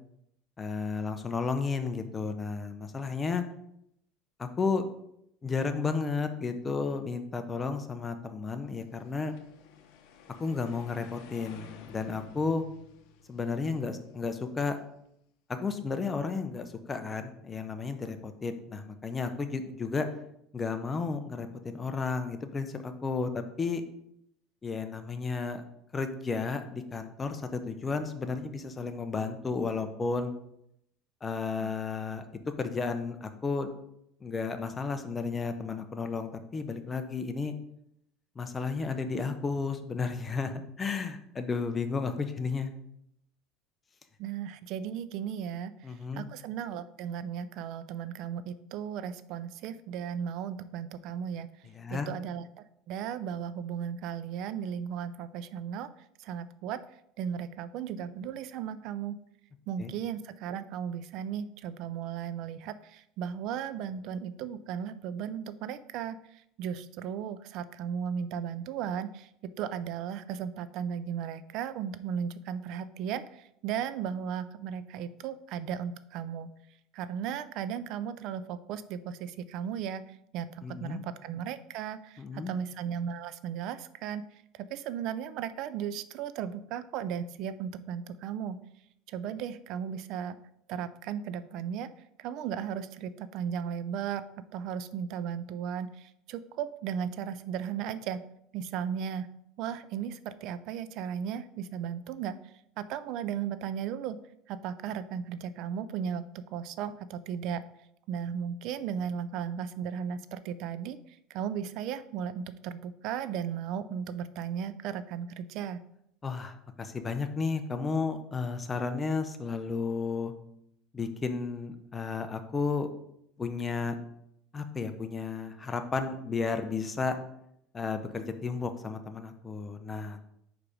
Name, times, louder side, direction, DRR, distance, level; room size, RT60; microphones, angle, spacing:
voice 1, 0.6-3.4 4.4-4.8 5.4-9.3 10.4-12.6 13.3-14.8 15.5-20.1 20.5-23.8 24.6-25.6 25.9-30.3 31.2-32.2 32.6-33.7 34.2-37.5 38.4-42.7 45.8-46.3 51.7-52.1 59.8-59.9 80.6-81.0 82.2-82.5 116.2-120.3 120.9-122.9 123.4-123.9 124.5-127.2 127.7-130.2, left 4 dB, 20° left, 7 dB, 0.6 m, -33 dB
sound 1, 8.8-15.0, left 7 dB, 70° left, 0.8 m, -53 dB
voice 2, 44.2-51.5 51.9-55.9 56.2-56.8 57.2-59.2 59.7-76.5 76.9-88.6 89.1-90.4 90.7-91.9 92.2-94.2 94.5-98.2 98.5-99.3 99.6-104.2 104.5-107.6 108.1-115.8, right 8 dB, 60° right, 14 dB, 0.3 m, -36 dB
4.9 x 4.8 x 4.8 m, 0.76 s
supercardioid pair, 135°, 0 cm